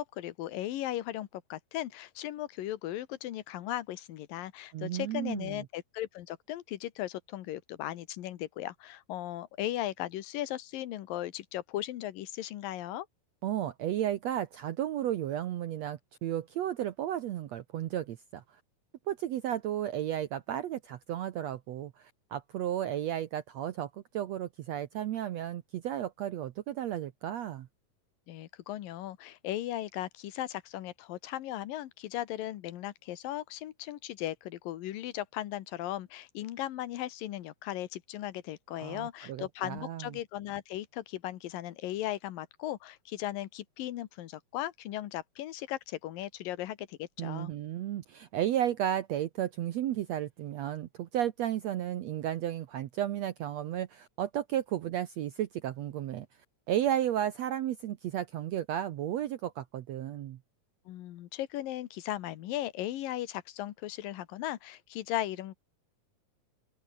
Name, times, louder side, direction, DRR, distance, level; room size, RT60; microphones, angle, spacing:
voice 1, 0.0-13.1 28.3-47.5 60.9-65.5, left 13 dB, 85° left, 2.9 m, -37 dB
voice 2, 4.7-5.6 13.4-18.6 19.1-27.7 38.8-40.1 47.2-56.3 56.7-60.4, right 11 dB, 70° right, 1.8 m, -33 dB
open air
omnidirectional pair, 3.9 m